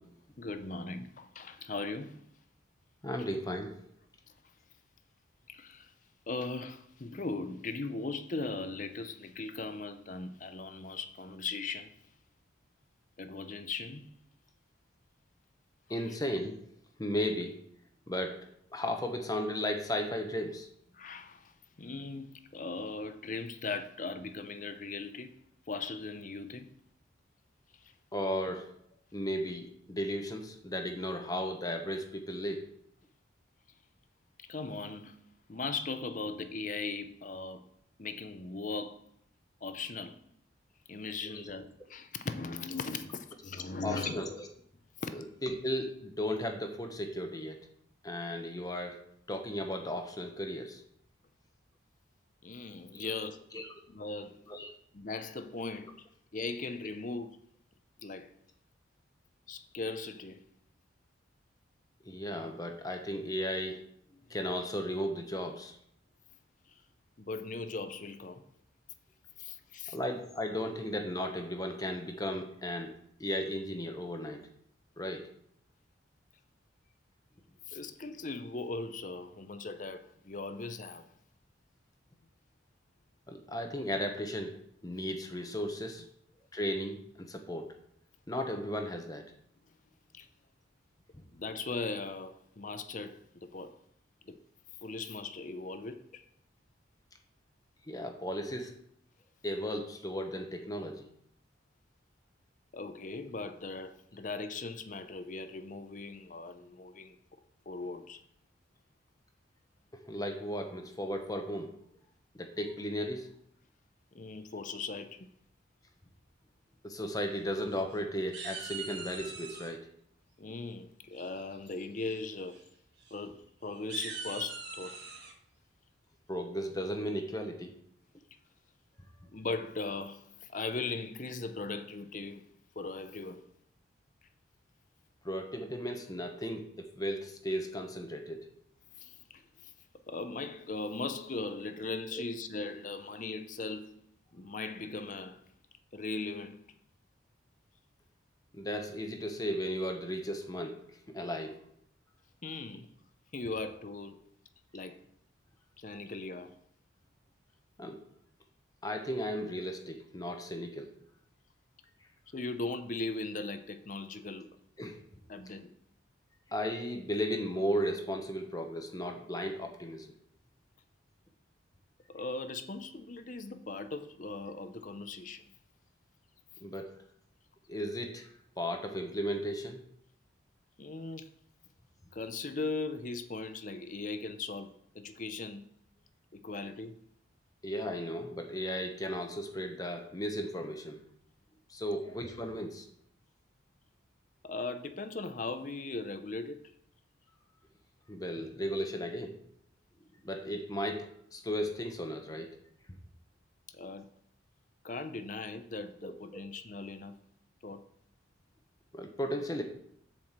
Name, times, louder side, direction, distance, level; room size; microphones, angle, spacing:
voice 1, 0.4-2.2 3.2-3.4 5.5-5.9 6.3-12.0 13.2-14.1 16.1-16.2 20.9-25.3 25.7-26.7 27.8-27.9 34.4-37.6 38.0-39.1 39.6-40.2 40.9-44.2 45.0-45.1 52.4-53.5 53.9-54.5 54.9-56.1 56.3-57.4 58.0-58.3 59.5-60.4 67.2-68.4 69.4-70.0 77.7-81.1 90.1-90.3 91.3-93.7 94.2-94.4 94.8-96.2 102.7-107.2 107.7-108.2 114.1-115.3 120.4-122.6 123.1-125.0 129.3-132.5 132.8-133.5 139.0-139.7 140.1-144.0 144.3-145.4 145.9-146.6 152.4-152.9 153.3-154.2 154.7-155.0 155.8-156.5 162.3-164.5 165.3-165.7 172.1-175.5 180.8-181.3 182.1-184.7 184.9-185.6 186.3-187.0 194.4-196.6 203.7-204.1 204.8-207.2 207.6-207.8, left 3 dB, 40° left, 0.6 m, -39 dB
voice 2, 3.0-3.7 15.9-16.6 17.0-17.5 18.1-18.4 18.7-20.7 28.1-28.7 29.1-32.7 41.2-41.4 43.8-44.3 45.1-47.7 48.0-49.0 49.3-50.8 52.9-53.2 53.5-53.7 54.5-54.7 62.0-63.8 64.3-65.8 69.9-72.9 73.2-74.4 75.0-75.3 83.3-84.6 84.8-86.0 86.5-87.7 88.3-89.2 97.9-98.7 99.4-101.1 110.1-111.7 112.3-113.3 116.8-119.9 126.3-127.7 135.2-138.5 142.1-142.2 148.5-150.8 151.1-151.6 157.8-158.0 158.8-160.9 164.8-165.0 166.5-170.1 176.6-176.9 177.7-178.3 178.6-179.8 187.6-191.0 191.7-192.9 198.1-199.4 200.2-202.5 206.0-206.4 208.9-209.6, equal, 20° left, 0.9 m, -35 dB
Hawk Screech, 117.3-118.0 118.3-119.7 121.1-121.5 122.0-122.2 122.5-122.6 123.0-123.1 123.7-125.3, right 5 dB, 60° right, 1.6 m, -42 dB
7.4 x 4.9 x 7.3 m
head